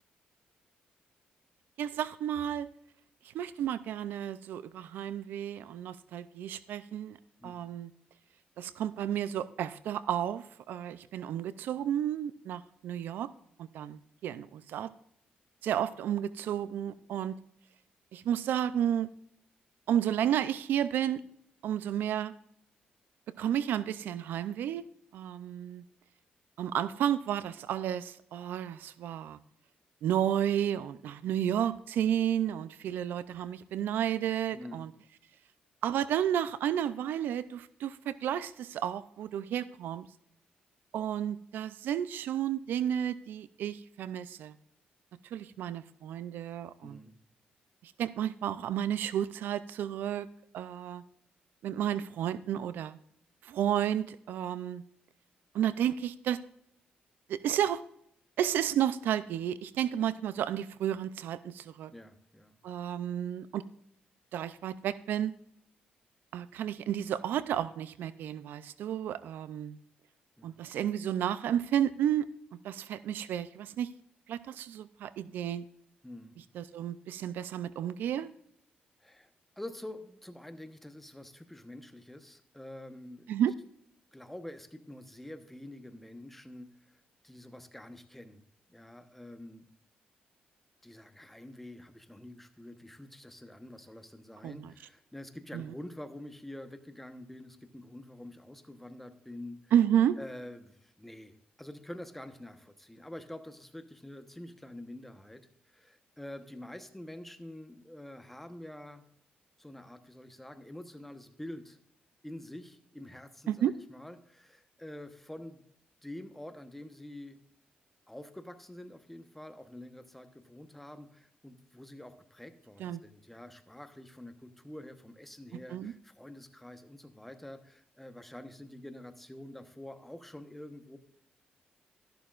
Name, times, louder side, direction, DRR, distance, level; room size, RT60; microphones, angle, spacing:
voice 1, 1.8-2.7 3.3-7.2 7.4-7.9 8.6-13.3 13.6-14.9 15.6-17.3 18.1-19.1 19.9-21.2 21.6-22.3 23.4-24.8 25.1-25.8 26.6-29.4 30.0-34.9 35.8-40.1 40.9-44.5 45.3-47.0 47.8-50.3 50.5-51.0 51.6-53.0 53.4-54.8 55.5-56.4 57.3-57.8 58.4-61.9 62.6-63.6 64.3-65.3 66.3-69.8 70.4-72.3 72.6-73.9 74.3-75.7 76.5-78.3 83.3-83.5 94.4-94.7 95.5-95.7 99.7-100.2 113.5-113.7 122.8-123.0 125.7-125.9, right 10 dB, 80° right, 15 dB, 0.4 m, -32 dB
voice 2, 34.5-34.9 46.8-47.1 61.9-62.5 70.4-70.6 76.0-76.4 79.0-79.3 79.6-83.3 84.1-86.7 87.2-88.4 88.7-89.7 90.8-99.7 100.2-105.5 105.7-109.0 109.6-111.8 112.2-115.6 116.0-117.4 118.1-131.0, left 1 dB, 5° left, 9 dB, 1.0 m, -47 dB
13.0 x 11.5 x 2.5 m, 0.72 s
cardioid pair, 90°, 3 cm